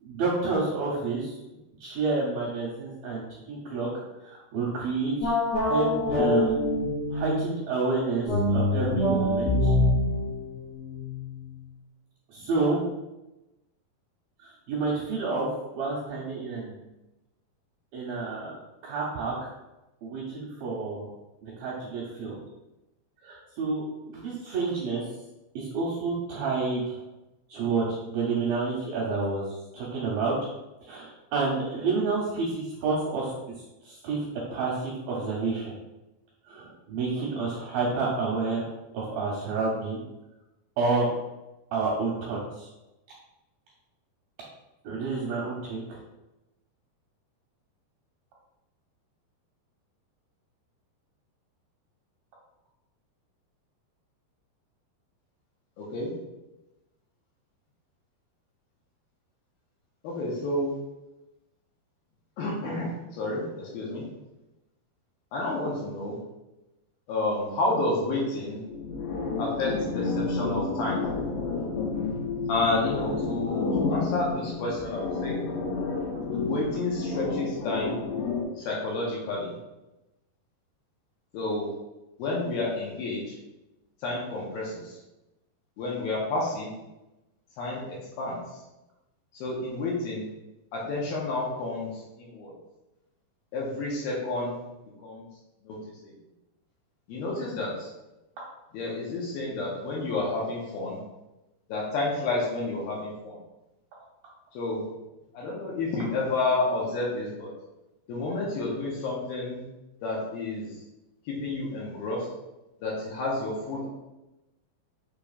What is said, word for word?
doctor's office, chair and magazines, and ticking clock will create heightened, um, heightened awareness of every moment. So you might feel off while standing in an in a car park waiting for the car to get filled. So this strangeness is also tied to what the liminality as I was talking about. And liminal spaces force us to s- state a passive observation, making us hyper aware of our surrounding or our own thoughts. So this is my own take. Okay. Okay. So, sorry, excuse me. I now want to know, um, how does waiting affect perception of time? And you know, to to answer this question, I would say waiting stretches time psychologically. So when we are engaged, time compresses. When we are passive, time expands. So in waiting, attention now turns inwards. Every second becomes noticeable. You notice that there is this saying that when you are having fun, that time flies when you're having fun. So I don't know if you ever observe this, but the moment you're doing something that is keeping you engrossed, that has your full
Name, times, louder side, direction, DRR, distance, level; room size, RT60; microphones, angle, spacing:
voice 1, 0.0-1.3 1.8-3.9 4.2-6.6 7.1-9.8 12.3-12.8 14.4-15.5 15.7-16.8 17.9-18.5 18.8-19.5 20.0-21.1 21.4-22.4 23.2-25.0 25.6-27.0 27.5-29.4 29.7-30.3 30.8-33.3 33.9-35.7 36.5-38.6 38.9-40.0 40.8-41.1 41.7-42.7 44.8-46.0, right 3 dB, 80° right, -4 dB, 2.1 m, -29 dB
sound 1, 5.2-7.5 8.2-11.6, left 1 dB, 55° left, 2.5 m, -25 dB
voice 2, 55.8-56.1 60.0-60.7 62.4-64.1 65.3-66.2 67.1-68.6 69.4-71.1 72.5-75.4 76.4-78.0 78.6-79.6 81.3-81.7 82.2-83.4 84.0-85.0 85.8-86.7 87.6-88.4 89.3-90.2 90.7-92.5 93.5-94.5 95.0-95.3 95.6-95.8 96.0-96.1 97.1-97.9 98.7-101.0 101.7-103.4 104.5-104.9 105.3-107.5 108.1-109.6 110.0-110.8 111.3-112.3 112.8-113.9, left 2 dB, 75° left, -4 dB, 2.4 m, -30 dB
sound 2, 68.7-78.4, left 4 dB, 90° left, 2.8 m, -30 dB
6.8 x 3.1 x 2.4 m, 0.97 s
omnidirectional pair, 4.8 m